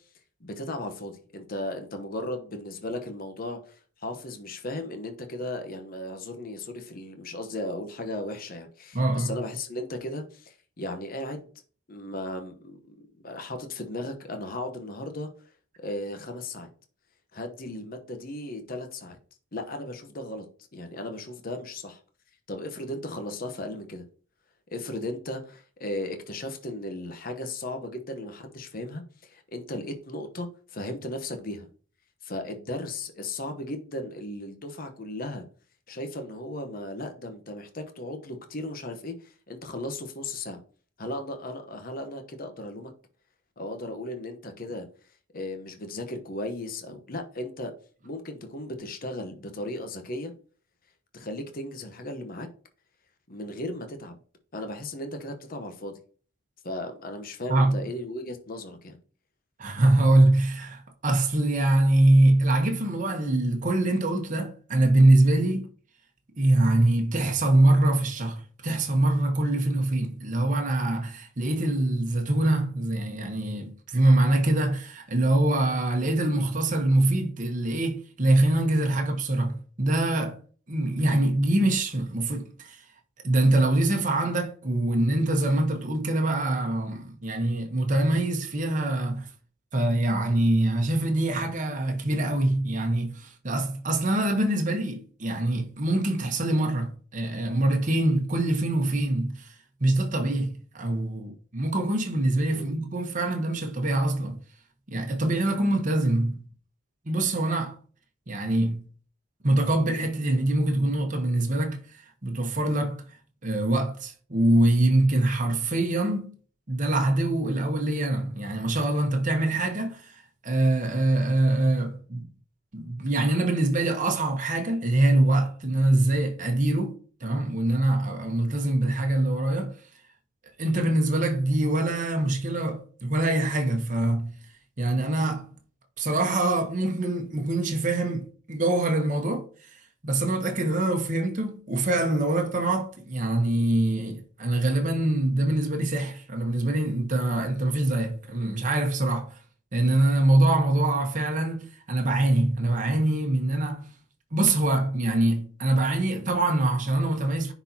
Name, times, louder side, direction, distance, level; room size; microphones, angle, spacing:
voice 1, 0.4-11.5 11.9-15.3 15.8-16.7 17.3-19.2 19.5-20.4 20.7-22.0 22.5-24.0 24.7-31.7 32.2-35.4 35.9-40.6 41.0-42.9 43.6-44.9 45.3-47.7 48.0-50.3 51.1-52.5 53.3-54.2 54.5-56.0 56.6-59.0 102.5-102.7, left 1 dB, 45° left, 0.9 m, -36 dB
voice 2, 8.9-9.3 57.5-57.8 59.6-65.7 66.4-80.4 80.7-82.8 83.2-89.3 89.7-99.5 99.8-104.4 104.9-106.4 107.1-107.7 108.3-108.9 109.4-113.0 113.4-116.3 116.7-120.1 120.4-122.3 122.7-129.7 130.6-134.3 134.8-135.5 136.0-139.5 140.0-149.4 149.7-153.9 154.3-157.5, right 1 dB, 40° right, 1.0 m, -24 dB
9.9 x 4.0 x 2.8 m
head